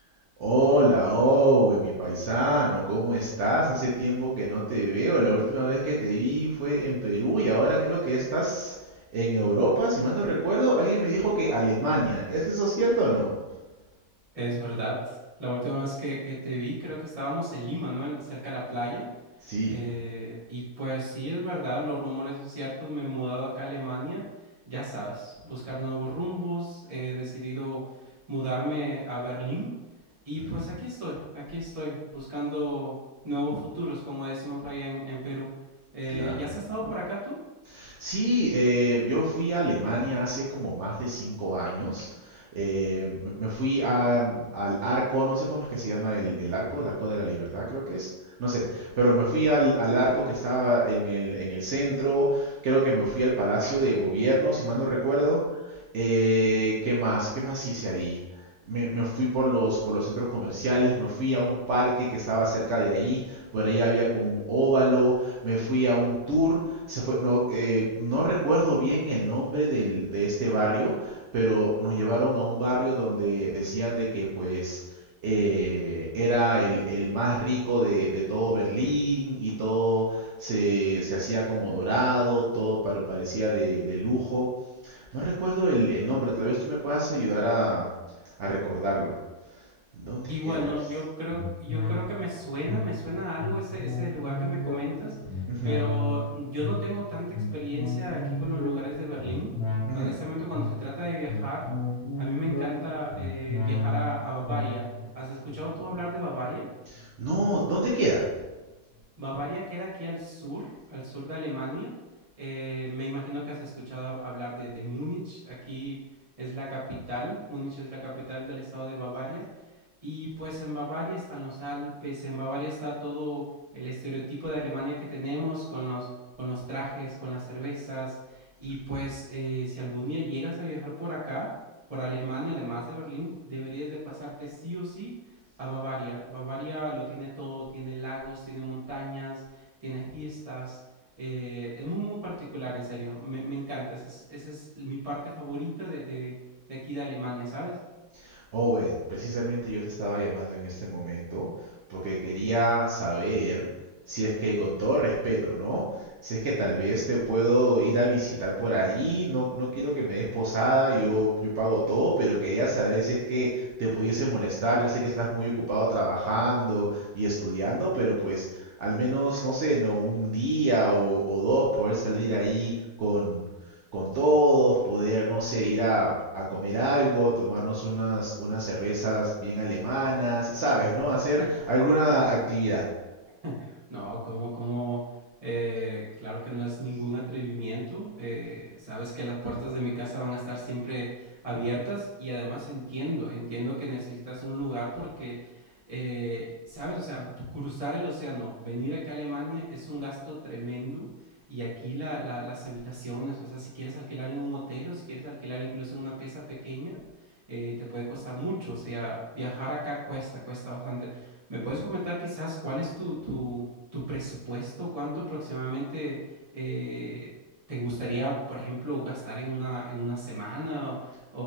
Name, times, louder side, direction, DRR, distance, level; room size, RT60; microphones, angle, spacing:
voice 1, 0.4-8.7 9.1-13.3 19.5-19.8 36.1-36.4 37.7-48.1 48.4-55.4 55.7-58.2 58.7-74.8 75.2-84.5 84.8-87.9 88.4-89.1 90.0-90.6 95.5-95.7 99.9-100.1 107.2-108.2 148.2-151.5 151.9-153.7 154.1-155.8 156.2-172.7 173.0-173.4 173.9-181.4 181.7-182.8, right 1 dB, 75° right, -6 dB, 0.6 m, -26 dB
voice 2, 14.3-19.1 19.7-24.3 24.7-29.8 30.2-33.0 33.2-35.5 35.9-37.4 90.3-99.5 99.9-101.8 102.2-104.9 105.1-106.7 109.2-111.9 112.4-116.0 116.4-119.5 120.0-123.5 123.7-126.1 126.4-131.5 131.9-135.1 135.6-140.8 141.2-146.4 146.7-147.8 181.4-181.5 183.4-185.0 185.4-201.1 201.5-207.0 207.5-213.7 213.9-216.2 216.5-217.3 217.7-221.4, right 1 dB, 20° right, -8 dB, 1.1 m, -34 dB
sound 1, 91.3-107.0 107.5-107.6, left 2 dB, 55° left, 1.2 m, -33 dB
4.4 x 3.0 x 2.8 m, 1.1 s
omnidirectional pair, 2.2 m